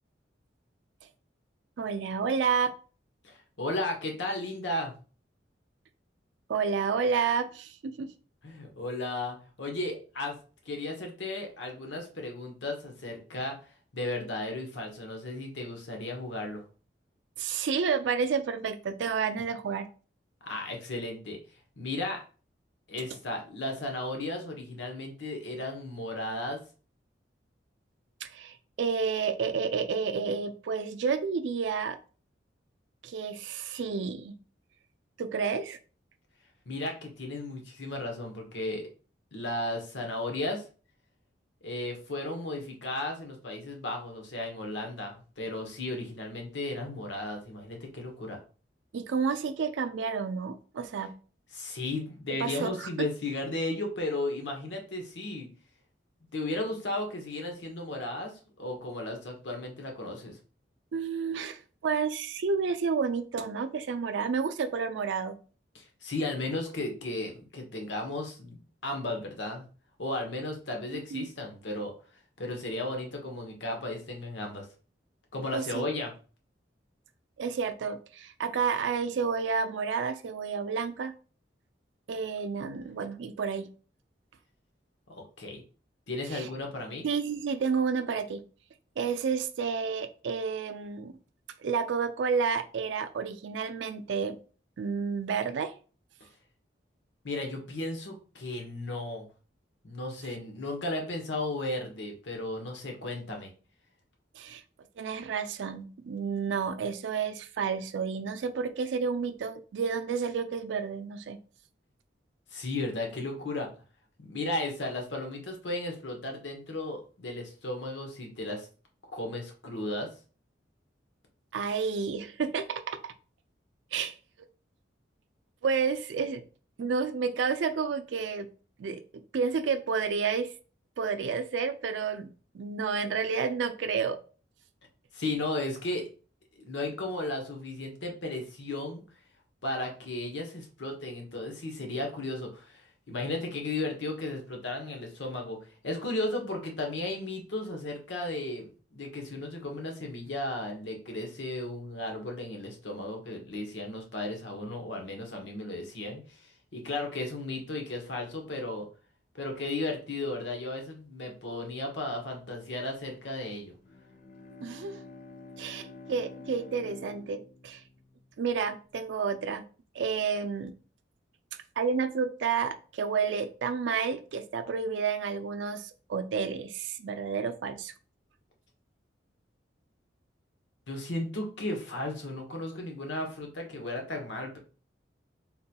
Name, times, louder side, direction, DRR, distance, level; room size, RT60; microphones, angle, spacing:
voice 1, 1.8-2.7 6.5-8.1 17.4-19.9 28.2-32.0 33.0-34.3 35.2-35.8 48.9-51.1 52.4-53.1 60.9-65.4 70.9-71.3 75.5-75.9 77.4-81.1 82.1-83.7 86.3-86.5 87.0-88.4 89.0-91.1 91.6-94.4 94.8-95.7 104.4-104.6 105.0-111.4 121.5-123.1 123.9-124.1 125.6-126.4 126.8-128.5 128.8-130.5 131.0-132.3 132.5-134.2 164.6-165.0 165.6-167.8 168.4-169.6 169.9-170.7 171.8-177.9, right 5 dB, 80° right, 10 dB, 0.4 m, -30 dB
voice 2, 3.2-4.9 8.4-10.4 10.7-13.6 13.9-16.6 20.4-21.4 21.8-22.2 22.9-26.6 36.7-38.8 39.3-40.6 41.6-48.4 51.5-55.5 56.3-60.4 65.7-69.6 70.0-71.9 72.4-74.7 75.3-76.1 85.1-85.6 86.1-87.0 97.2-99.3 99.8-103.5 112.5-113.7 114.2-118.7 119.1-120.1 135.1-136.1 136.5-139.0 139.6-158.9 159.3-163.7 180.9-184.6, left 2 dB, 80° left, 3 dB, 0.9 m, -35 dB
Bowed string instrument, 163.8-168.6, left 3 dB, 45° left, 0.4 m, -49 dB
3.8 x 2.8 x 2.2 m, 0.37 s
head